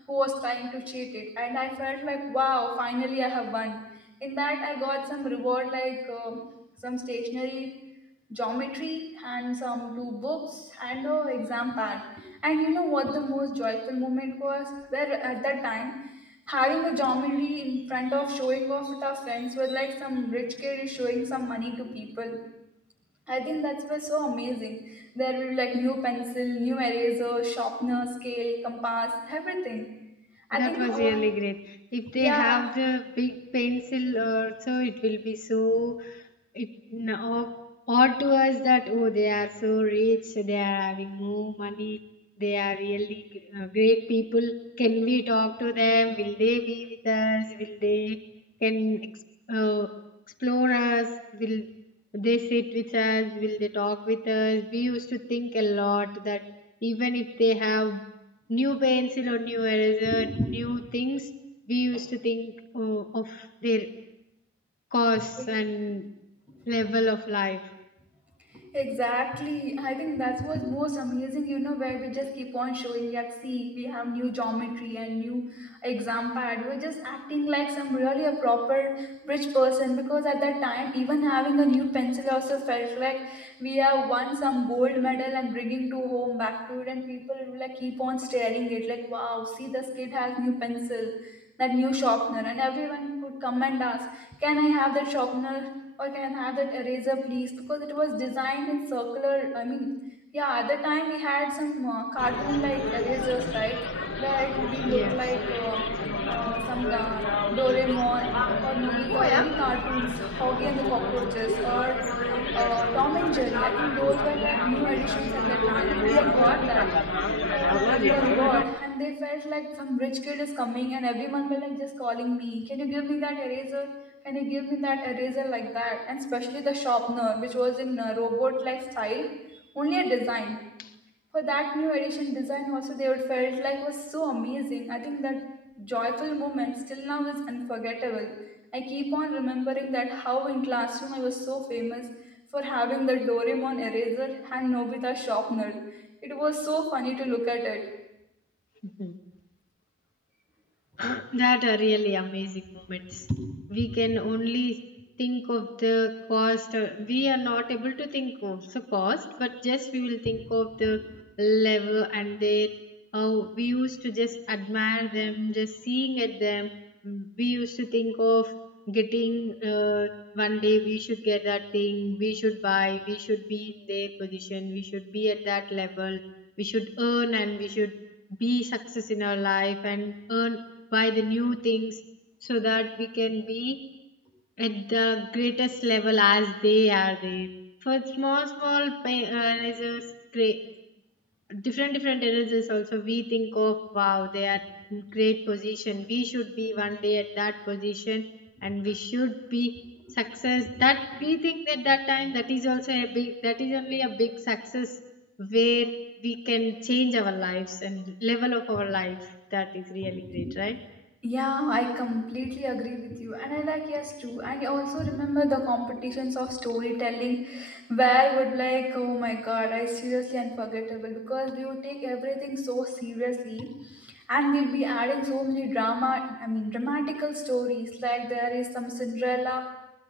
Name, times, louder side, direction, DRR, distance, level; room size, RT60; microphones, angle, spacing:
voice 1, 0.1-3.8 4.2-6.4 6.8-7.7 8.3-15.9 16.5-22.4 23.3-29.9 30.5-31.2 32.1-32.6 60.0-60.5 61.9-62.0 65.4-65.5 66.5-66.6 68.5-95.7 96.0-99.9 100.3-103.8 104.2-105.8 106.3-108.3 108.6-112.0 112.5-116.9 117.5-123.9 124.2-129.2 129.7-130.6 131.3-135.4 135.8-138.3 138.7-142.1 142.5-145.8 146.2-147.8 153.1-153.4 160.2-160.3 210.0-210.5 211.2-229.6, equal, 5° right, 3 dB, 7.6 m, -28 dB
voice 2, 30.5-36.2 36.5-37.5 37.9-42.0 42.4-48.2 48.6-49.1 49.5-49.9 50.4-51.7 52.1-56.4 56.8-58.0 58.5-61.3 61.7-63.9 64.9-66.0 66.7-67.6 104.9-105.2 149.0-149.1 151.0-153.3 153.7-154.8 155.2-161.0 161.4-162.7 163.1-166.7 167.0-168.5 168.9-176.2 176.6-177.9 178.4-180.6 180.9-182.0 182.4-183.8 184.6-187.5 187.8-190.0 190.3-190.6 191.5-194.6 194.9-198.2 198.6-199.7 200.2-204.9 205.4-205.9 206.2-209.2 209.5-210.8, left 2 dB, 45° left, 5 dB, 1.9 m, -26 dB
sound 1, 102.2-118.6, left 3 dB, 75° left, 1.8 m, -27 dB
23.5 x 22.5 x 9.3 m, 0.86 s
head